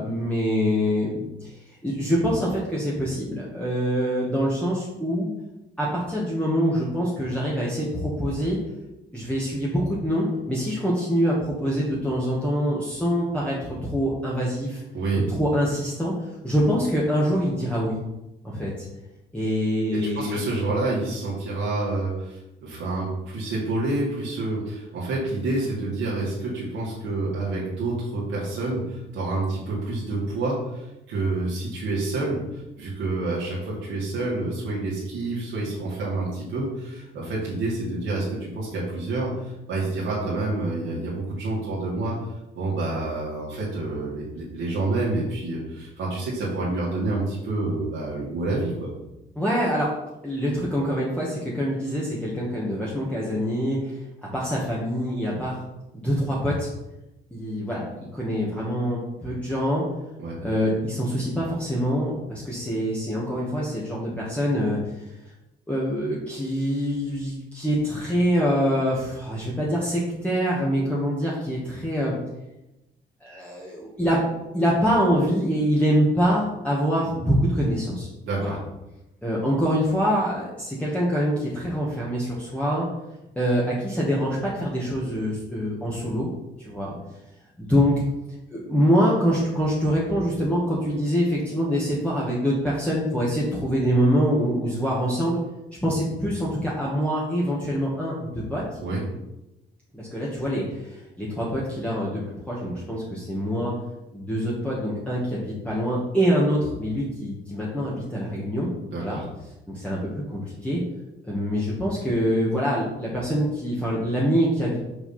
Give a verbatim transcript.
Mais je pense en fait que c'est possible, heu, dans le sens où, à partir du moment où je pense que j'arrive à essayer de proposer, je vais essuyer beaucoup de non, mais si je continue à proposer de temps en temps sans paraître trop invasif, Oui. trop insistant, je pense qu'un jour il dira oui, en fait. Et tu penses que Et ce jour-là, il se sentira, heu, enfin, plus épaulé, plus, heu en fait, l'idée, c'est de dire, est-ce que tu penses qu'avec d'autres personnes, tu auras un petit peu plus de poids que si tu es seul? Vu qu'à chaque fois que tu es seul, heu, soit il esquive, soit il se renferme un petit peu. En fait, l'idée, c'est de dire, est-ce que tu penses qu'à plusieurs, bah, il se dira quand même, heu: «Il y a il y a beaucoup de gens autour de moi. Bon, bah, en fait, heu, les les les gens m'aiment» et puis, heu, enfin, tu sais que ça pourrait lui redonner un petit peu, heu, bah, le goût à la vie, quoi. Ouais, alors, le truc encore une fois, c'est que comme je disais, c'est quelqu'un quand même de vachement casanier. À part sa famille et à part deux trois potes, il voilà, il connaît vraiment peu de gens. Ouais. Heu, il s'en soucie pas forcément parce que c'est c'est encore une fois, c'est le genre de personne, heu heu, qui qui est très, heu, je vais pas dire sectaire, mais comment dire? Qui est très, heu heu, il a il a pas envie et il aime pas avoir beaucoup de connaissances. Voilà. D'accord. Heu, encore une fois, c'est quelqu'un quand même qui est très renfermé sur soi, heu, à qui ça dérange pas de faire des choses, heu, s heu, en solo, tu vois? Donc, heu, moi, quand je quand je te réponds justement, quand tu disais effectivement d'essayer de voir avec d'autres personnes pour essayer de trouver des moments où où se voir ensemble, je pensais plus en tout cas à moi et éventuellement un ou deux potes. Oui. Parce que là, tu vois, les les trois potes qu'il a, heu, de plus proches, donc je pense que c'est moi, deux autres potes, donc un qui habite pas loin et un autre, mais lui qui qui maintenant habite à La Réunion, voilà. D'accord. Donc c'est un peu plus compliqué, heu, mais je pense que voilà, la personne qui enfin l'ami qui habite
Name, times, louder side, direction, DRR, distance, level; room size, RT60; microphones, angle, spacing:
voice 1, 0.0-5.3 5.8-8.6 9.1-14.8 15.1-16.1 16.4-18.0 18.4-18.9 19.3-20.4 49.4-49.9 50.2-55.6 55.9-56.7 57.3-59.8 60.4-65.0 65.7-72.1 73.2-74.2 74.5-78.1 78.4-78.6 79.2-82.9 83.4-86.3 86.6-87.0 87.6-88.0 88.5-95.4 95.8-98.6 99.9-102.2 102.5-103.7 104.1-108.7 109.0-109.2 109.7-110.8 111.3-114.8, equal, 5° left, -7 dB, 2.1 m, -25 dB
voice 2, 14.9-15.3 19.9-42.1 42.6-48.9 60.2-60.4 78.2-78.6 98.8-99.0 108.9-109.2, right 2 dB, 75° right, -6 dB, 2.5 m, -28 dB
6.1 x 5.2 x 5.7 m, 0.94 s
cardioid pair, 90°, 20 cm